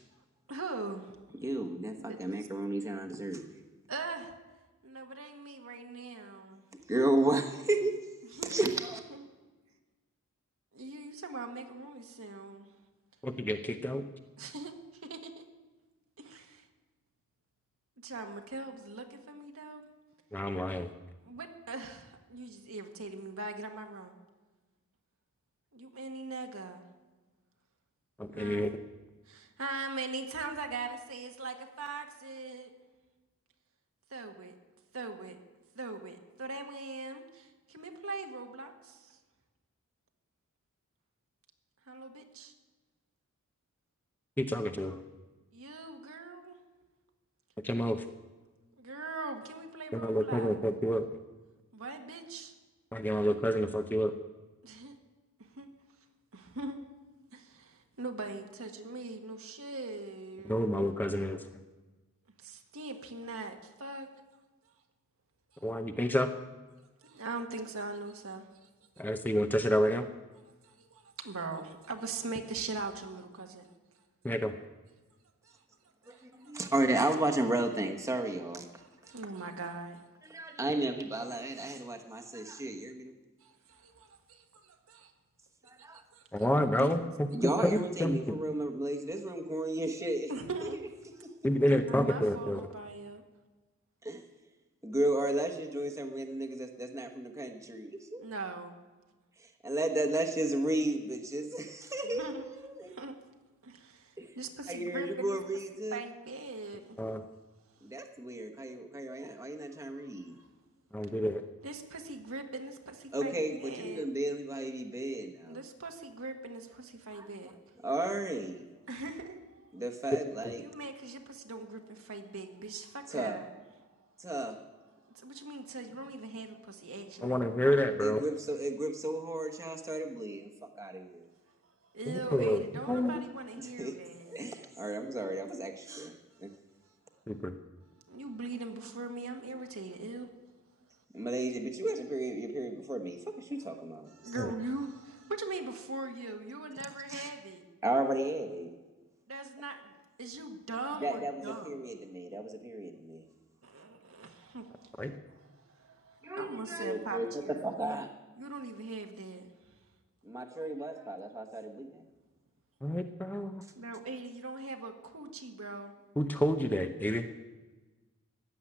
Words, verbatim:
Who? You. That fucking macaroni sound dessert. Uh, no, but ain't me right now. Girl, what? you, you talking about macaroni sound. What, you get kicked out? Child, Mikkel was looking for me, though. No, I'm lying. What? Uh, you just irritated me, but get out my room. You any nigga. Okay. How many times I gotta say it's like a fox? Throw it, throw it, throw it, throw that win. Can we play Roblox? Hello, bitch. Keep talking to her. You, girl. Watch your mouth. Girl, can we play Roblox? My little cousin to fuck you up. What, bitch? I get my little cousin to fuck you up. Nobody touching me, no shit. You know who my little cousin is? Stampy not, fuck. Why, you think so? I don't think so, I know so. Alright, so you wanna touch it out right now? Bro, I would smack the shit out your little cousin. Smack him. Alright, I was watching Real Things, sorry y'all. Oh my god. I know people, I, like, I had to watch my sis shit, you hear me? Come on, bro. Y'all irritate me for real, my relations. This room corny as shit. You be there talking to us. Girl, alright, let's just join some random niggas that's, that's not from the country. No. And let that let's just read, bitches. This pussy read too. Uh, that's weird. How you, how you, why you not trying to read? I don't get it. This pussy gripping, this pussy fight okay, but you can barely buy any bed now. This pussy gripping, this pussy fight big. Alright. The fact, like... You mad because your pussy don't grip and fight big, bitch. Fuck that. Tough. What you mean, tough? You don't even have a pussy, actually. I want to hear that, bro. It gripped so, it gripped so hard, y'all started bleeding. Fuck out of here. Ew, hey, don't nobody want to hear that. Alright, I'm sorry. That was extra. Super. You bleeding before me. I'm irritated. Ew. Malaysia, but you had your period, your period before me. Fuck is you talking about? Girl, you. What you mean before you? You would never have it. I already had it. That's not. Is you dumb? That, that was dumb? a period to me. That was a period to me. Right? I almost said pop. What the fuck out? You don't even have that. My cherry was pop. That's why I started bleeding. Alright, bro. No, Aiden, you don't have a coochie, bro. Who told you that, Aiden?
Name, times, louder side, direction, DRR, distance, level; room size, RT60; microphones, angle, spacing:
voice 1, 0.5-1.1 2.0-2.2 3.9-4.3 4.8-6.6 8.2-8.7 9.1-9.2 10.7-12.7 14.4-15.5 16.2-16.7 18.0-19.8 21.2-24.1 25.7-26.8 28.3-28.8 29.3-32.7 34.1-34.6 34.9-35.4 35.7-39.2 41.9-42.5 45.5-46.6 48.8-50.7 51.7-52.5 54.6-55.0 55.4-55.7 56.3-56.8 57.3-60.5 62.4-64.1 65.5-65.7 67.0-68.7 70.6-73.7 75.4-75.6 76.0-76.5 78.8-80.1 83.4-85.1 85.9-86.5 86.8-86.9 87.4-87.5 90.3-90.8 91.7-93.2 98.2-98.8 102.0-102.5 102.8-103.2 103.6-105.4 105.9-107.0 110.0-110.5 111.6-114.1 115.5-117.7 118.9-119.7 120.6-123.5 123.8-123.9 125.1-127.4 131.9-134.3 138.1-140.3 143.7-143.8 144.1-147.6 149.3-149.9 150.2-151.7 153.6-157.6 158.4-159.5 163.7-165.9, right 3 dB, 75° right, 4 dB, 1.6 m, -41 dB
voice 2, 1.4-3.5 6.5-6.6 6.9-7.9 8.5-9.0 76.1-78.7 80.2-83.1 85.6-86.0 87.3-90.3 90.6-90.7 94.0-94.2 94.8-98.2 99.6-102.9 104.2-104.3 104.7-106.0 107.8-110.4 113.1-115.6 117.2-117.3 117.8-118.6 119.7-120.6 123.1-123.4 124.2-124.6 128.0-131.2 133.6-133.9 134.3-136.1 136.4-136.5 141.1-144.3 147.1-147.3 147.8-148.7 151.0-153.2 156.2-158.1 160.2-162.0, right 1 dB, 15° right, 3 dB, 1.1 m, -34 dB
voice 3, 13.2-14.0 20.3-20.9 28.2-28.8 44.4-45.0 47.6-48.0 49.9-51.1 52.9-54.1 60.4-61.4 65.6-66.3 69.0-70.1 74.2-74.5 86.3-88.2 91.4-92.6 107.0-107.2 110.9-111.4 120.4-120.5 127.2-128.2 132.1-133.2 137.3-137.5 144.4-144.5 155.0-155.1 162.8-163.6 166.2-167.3, equal, 10° left, 7 dB, 0.7 m, -29 dB
16.0 x 7.5 x 9.8 m, 1.2 s
head